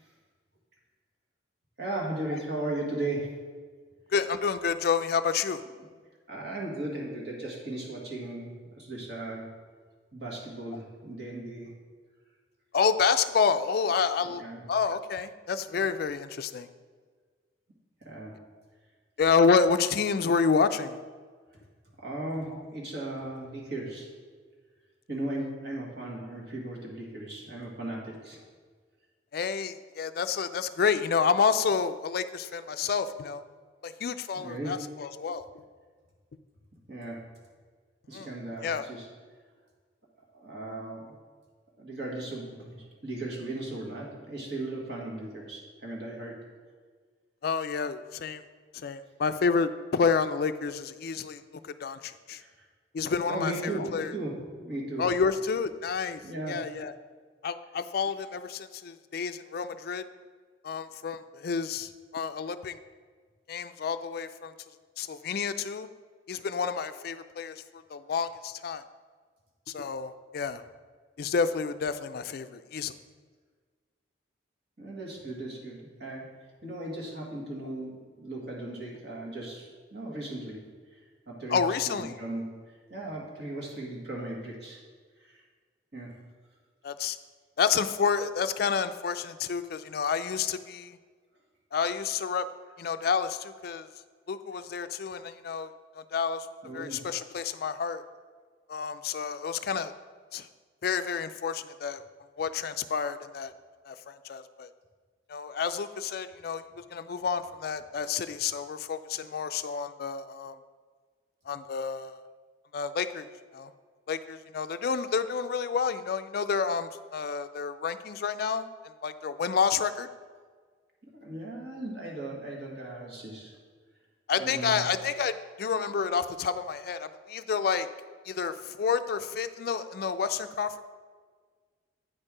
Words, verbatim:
Yeah, Jerry, how are you today? Good. I'm doing good, Joey. How about you? I'm good. I'm good. I just finished watching this uh, basketball in the N B A. Oh, basketball. Oh, I, I. Yeah, Oh, okay. That's very, very interesting. yeah. Yeah. What? Which teams were you watching? Um, it's uh, Lakers. You know, I'm I'm a fan or favorite of Lakers. I'm a fanatic. Hey, yeah, that's a, that's great. You know, I'm also a Lakers fan myself. You know, I'm a huge follower of Really? basketball as well. Yeah, it's Mm, kind of yeah. it's uh, regardless of Lakers wins or not, I still a fan of Lakers. I'm a diehard. Oh yeah, same, same. My favorite player on the Lakers is easily Luka Doncic. He's been one of Oh, my me too. favorite Me players. too. Me too. Oh, yours too? Nice. Yeah, Yeah. yeah. I I followed him ever since his days in Real Madrid. Um, from his uh, Olympic games all the way from to Slovenia too. He's been one of my favorite players for the longest time. So yeah, he's definitely definitely my favorite easily. Uh, that's good. That's good. Uh, you know, I just happened to know Luka Doncic uh, just no recently after he Oh, was recently. traded from yeah after he was traded from Mavericks. Yeah. That's that's unfor- That's kind of unfortunate too, because you know I used to be I used to rep you know Dallas too, because Luca was there too, and then you know, you know Dallas was a very Oh, special place in my heart. Um, so it was kind of very very unfortunate that what transpired in that in that franchise, but. You know, as Lucas said, you know he was going to move on from that, that city, so we're focusing more so on the um, on the on the Lakers. You know, Lakers. You know they're doing they're doing really well. You know, you know their um uh, their rankings right now and like their win loss record. yeah. I don't. I don't uh, assist. I think I I think Uh, I do remember it off the top of my head. I believe they're like either fourth or fifth in the in the Western Conference.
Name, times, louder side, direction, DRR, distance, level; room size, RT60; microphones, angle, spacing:
voice 1, 1.8-3.5 6.3-9.6 10.1-11.7 14.2-14.6 18.1-18.4 22.0-24.1 25.1-28.4 34.3-34.8 36.9-37.3 38.1-39.1 40.3-41.2 41.8-46.5 52.4-52.5 53.3-55.1 56.2-56.7 74.8-76.3 76.6-80.7 81.3-84.8 85.2-85.4 85.9-86.1 96.6-97.0 121.0-123.6 124.4-124.9, right 2 dB, 60° right, -2 dB, 1.7 m, -37 dB
voice 2, 4.1-5.6 12.7-14.4 14.7-16.7 19.2-21.0 29.3-33.4 33.8-35.5 38.1-38.3 38.6-38.9 47.4-48.4 48.7-52.4 52.9-54.1 55.0-56.2 56.5-57.0 57.4-60.0 60.6-62.8 63.5-64.5 65.0-65.9 66.3-67.6 67.9-68.8 69.7-70.6 71.2-72.9 81.5-82.2 86.8-87.2 87.6-91.0 91.7-92.5 92.8-93.9 94.3-96.5 96.7-98.0 98.7-99.9 100.3-100.5 100.8-102.0 102.4-103.5 103.9-104.7 105.3-110.6 111.5-112.2 112.7-113.3 113.5-113.7 114.1-118.7 119.0-120.1 124.3-127.9 128.3-130.8, left 6 dB, 50° left, 11 dB, 0.3 m, -29 dB
8.8 x 4.4 x 4.9 m, 1.5 s
head